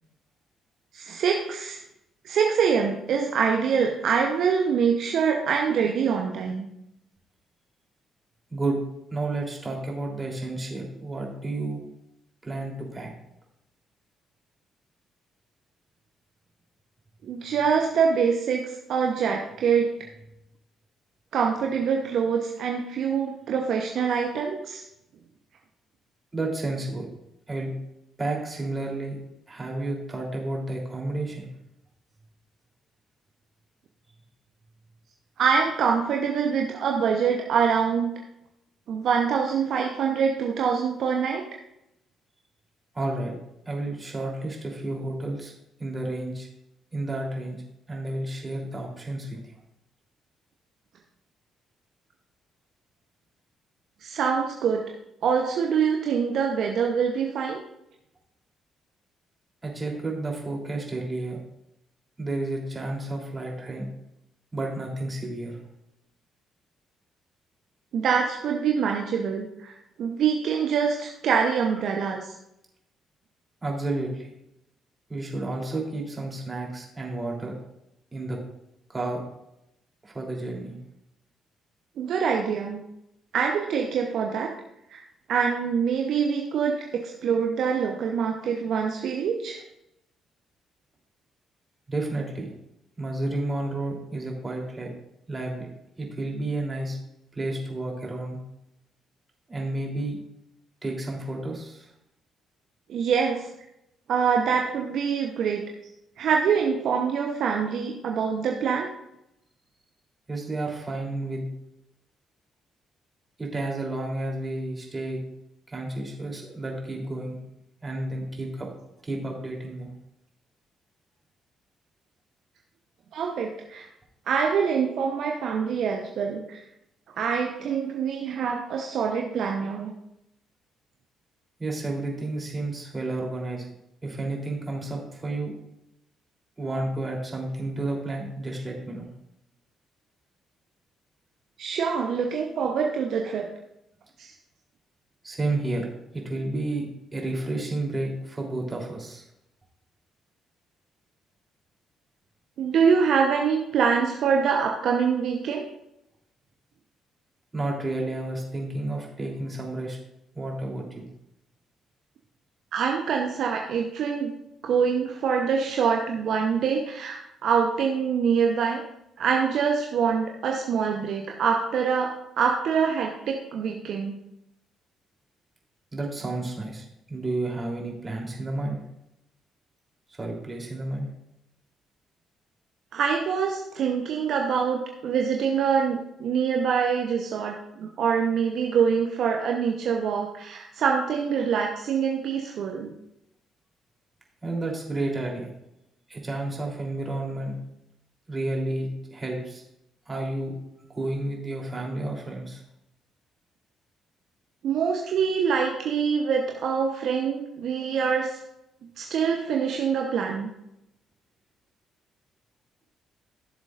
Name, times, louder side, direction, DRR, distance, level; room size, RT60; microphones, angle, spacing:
voice 1, 0.9-1.8 2.2-6.7 17.2-19.9 21.3-24.8 35.4-38.1 38.9-41.4 54.0-54.8 55.2-57.6 67.9-72.3 82.0-82.8 83.3-84.5 84.9-85.0 85.3-89.6 102.9-103.5 104.1-105.6 106.2-108.9 123.1-123.9 124.3-126.6 127.2-129.9 141.6-143.5 144.2-144.3 152.6-155.6 162.7-164.3 164.6-168.8 169.2-172.1 172.4-174.1 182.9-192.9 204.6-208.4 209.0-210.5, right 6 dB, 60° right, 1 dB, 0.9 m, -25 dB
voice 2, 8.5-8.8 9.1-11.8 12.4-13.1 26.3-27.1 27.5-27.7 28.2-29.2 29.5-31.5 42.9-43.4 43.6-45.5 45.8-46.5 46.9-47.6 47.9-49.4 59.6-61.4 62.2-63.9 64.5-65.6 73.6-74.3 75.1-77.6 78.1-78.4 78.9-79.2 80.0-80.8 91.9-92.5 93.0-94.9 95.3-95.7 96.0-97.0 97.3-98.4 99.5-100.2 100.8-101.9 110.3-111.5 113.4-115.2 115.7-117.4 117.8-118.7 119.0-119.9 131.6-133.7 134.0-135.5 136.6-139.1 145.2-149.2 157.5-160.0 160.3-161.1 175.9-178.8 180.2-181.1 194.4-195.5 196.1-197.6 198.3-199.6 200.1-200.5 200.9-202.6, right 2 dB, 25° right, -1 dB, 3.3 m, -31 dB
14.5 x 7.3 x 2.5 m, 0.84 s
hypercardioid pair, 45°, 0 cm